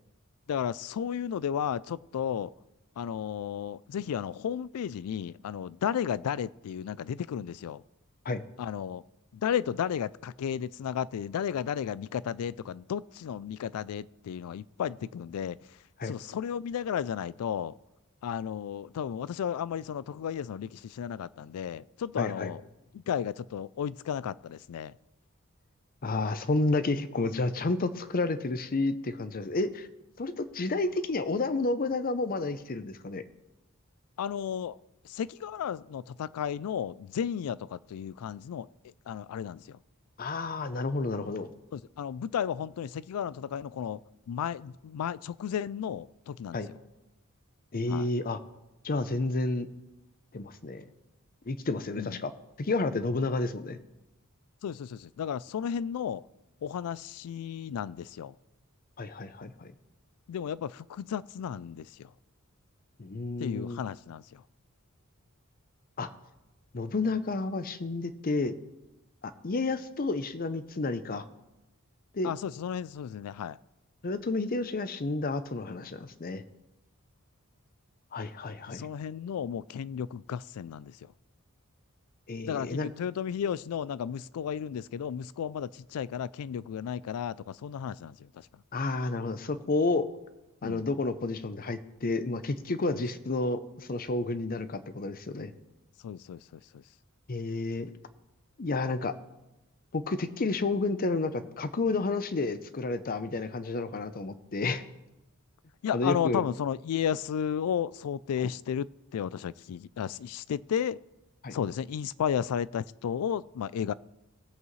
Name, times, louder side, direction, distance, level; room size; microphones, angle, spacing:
voice 1, 0.5-2.5 3.0-7.8 8.6-9.0 9.3-15.6 16.0-17.7 18.2-22.6 22.9-24.9 34.2-34.8 35.1-38.7 39.1-39.8 41.7-44.0 44.3-46.6 47.9-48.1 52.0-52.2 54.6-56.2 56.6-58.3 60.3-62.1 63.4-64.4 72.2-73.6 78.7-81.1 82.4-88.3 90.6-90.9 96.0-96.8 105.8-108.9 109.1-111.0 111.5-113.9, left 8 dB, 90° left, 0.3 m, -33 dB
voice 2, 22.2-22.5 26.0-29.9 30.2-33.2 40.2-41.5 46.5-46.7 47.7-48.4 48.8-49.7 50.3-50.9 51.5-52.3 52.6-53.8 59.0-59.7 63.0-63.8 66.0-66.1 66.7-68.5 69.2-71.2 72.1-72.3 74.0-76.4 78.1-78.9 82.3-82.9 88.7-90.1 90.6-95.5 97.3-97.9 98.6-99.1 99.9-104.8 105.9-106.4 108.4-108.5 111.4-111.5, left 3 dB, 40° left, 0.6 m, -30 dB
18.5 x 8.0 x 3.2 m
head